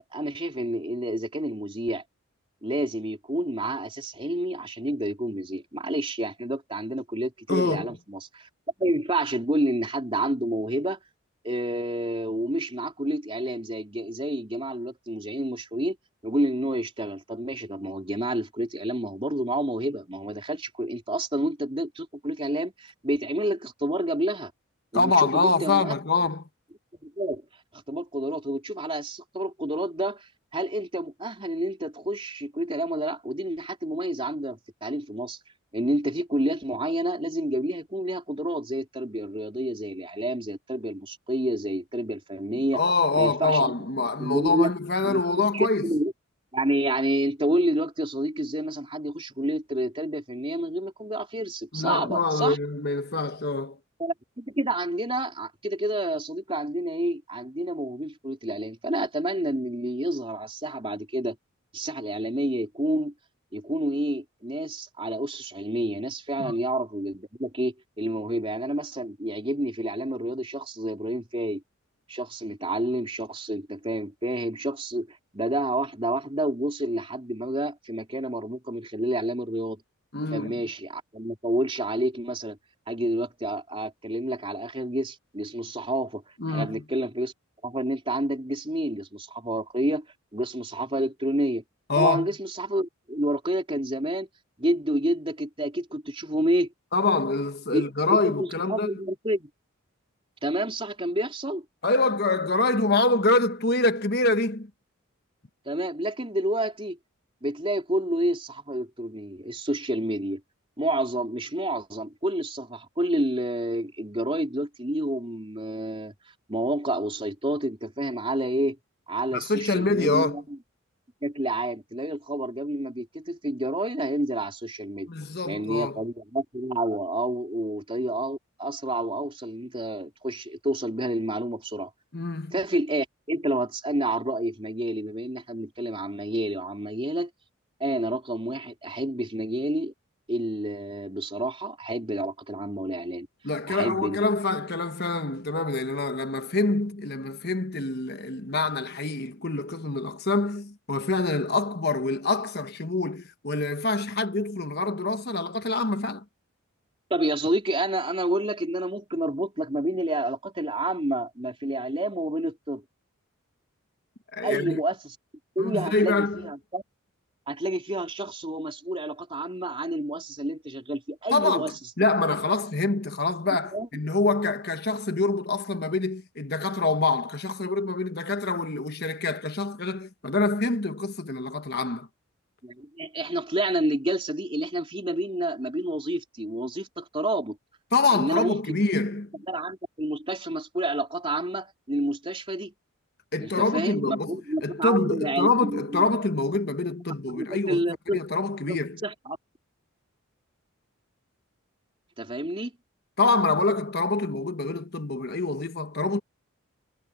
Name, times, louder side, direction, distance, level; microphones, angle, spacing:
voice 1, 0.0-2.0 2.6-8.5 8.8-11.0 11.4-16.0 16.2-24.5 24.9-25.9 27.0-27.4 27.7-35.4 35.7-42.8 43.2-43.7 44.2-44.7 45.0-46.1 46.5-52.6 54.0-61.4 61.7-63.1 63.5-71.6 72.1-79.8 80.3-82.6 82.9-86.2 86.5-87.3 87.6-90.0 90.3-91.6 92.0-94.3 94.6-96.7 97.7-97.8 98.2-99.5 100.4-101.6 105.7-107.0 107.4-110.4 110.8-116.1 116.5-118.8 119.1-120.4 121.2-125.1 125.4-131.9 132.5-137.3 137.8-139.9 140.3-143.3 143.7-144.2 157.1-162.8 164.4-165.2 165.6-166.8 167.5-171.7 173.7-173.9 182.6-187.6 188.1-188.6 189.5-192.7 193.4-196.0 197.3-198.2 198.7-198.8 199.0-199.4 202.2-202.7, right 1 dB, 25° right, 4.1 m, -29 dB
voice 2, 7.5-7.9 24.9-26.4 42.5-45.9 51.7-53.8 66.4-66.5 80.1-80.6 86.4-86.8 91.9-92.3 96.9-98.9 101.8-104.7 119.3-120.4 125.1-126.0 132.1-132.5 143.4-156.2 164.3-164.8 165.6-166.4 171.3-171.7 172.0-182.1 187.9-189.4 193.3-199.0 203.2-206.2, left 3 dB, 50° left, 1.3 m, -25 dB
head